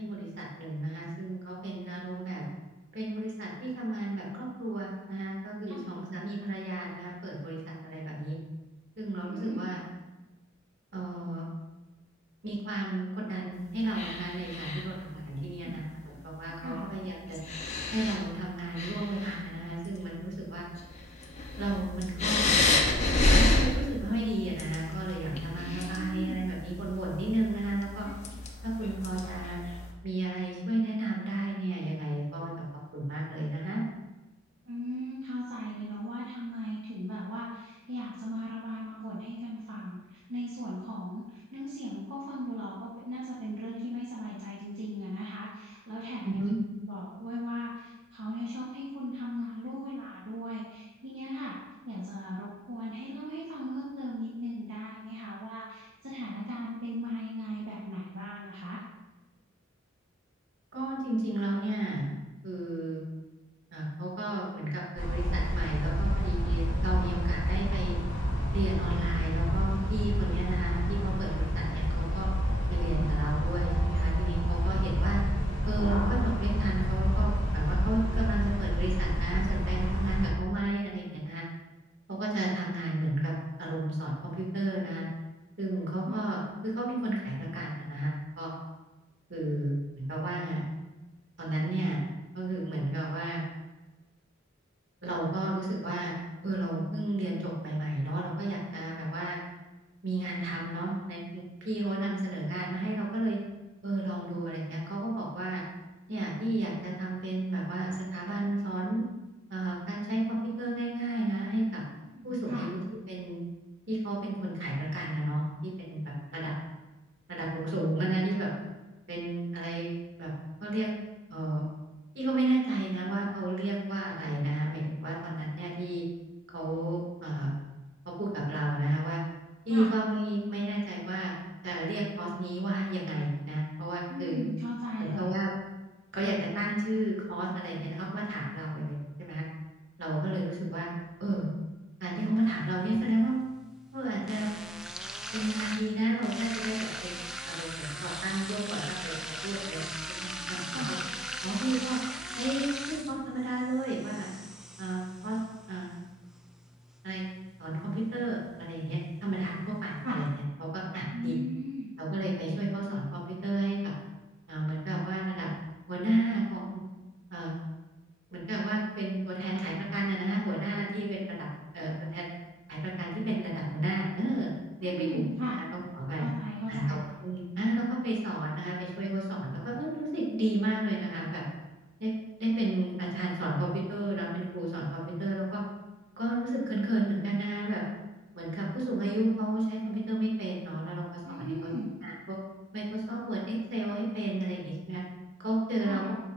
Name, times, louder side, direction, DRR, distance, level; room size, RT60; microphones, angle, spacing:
voice 1, 0.0-2.4 2.9-8.4 9.0-9.8 10.9-11.5 12.4-17.4 17.9-20.7 21.6-22.6 23.3-28.1 28.6-29.6 30.0-32.5 32.9-33.8 46.2-46.5 60.7-62.1 62.4-63.0 63.7-68.0 68.5-72.3 72.7-75.2 75.6-81.4 82.1-83.3 83.6-85.0 85.6-88.5 89.3-89.7 90.0-90.6 91.4-92.0 92.3-93.4 95.0-96.1 96.4-99.4 100.0-103.4 103.8-105.6 106.1-109.0 109.5-111.8 112.2-112.8 113.1-113.4 113.9-116.5 117.3-118.5 119.1-119.9 120.2-120.3 120.6-120.9 121.3-121.7 122.1-126.0 126.5-127.5 128.0-129.2 129.6-131.4 131.6-134.4 135.0-135.5 136.1-139.4 140.0-140.9 141.2-141.5 142.0-143.4 143.9-144.5 145.3-147.2 147.5-151.0 151.4-152.0 152.3-154.3 154.8-155.4 155.7-155.9 157.0-157.3 157.6-160.3 160.6-161.4 162.0-163.9 164.5-165.5 165.9-166.8 167.3-167.6 168.3-171.5 171.7-172.3 172.7-174.5 174.8-175.2 175.5-176.2 176.7-181.4 182.0-185.6 186.2-187.8 188.3-191.7 192.0-192.4 192.7-195.0 195.4-196.1, right 1 dB, 60° right, -3 dB, 2.8 m, -32 dB
voice 2, 9.2-9.7 15.1-15.8 16.6-16.9 25.6-26.4 34.6-46.4 46.8-51.5 51.8-58.8 86.1-86.2 111.7-112.7 129.7-129.9 134.1-135.3 150.1-151.0 160.0-160.2 161.1-161.9 174.8-175.6 176.2-177.0 191.3-191.9 195.8-196.1, equal, 75° right, -7 dB, 1.6 m, -37 dB
sound 1, 13.9-15.0 16.5-16.6 17.3-18.2 18.6-19.5 20.0-20.1 20.7-29.9, left 2 dB, 35° left, 1.0 m, -30 dB
sound 2, 65.0-80.3, equal, 65° left, 2.2 m, -28 dB
sound 3, 142.4-160.4, right 1 dB, 5° right, 0.4 m, -41 dB
9.3 x 7.8 x 2.8 m, 1.1 s
head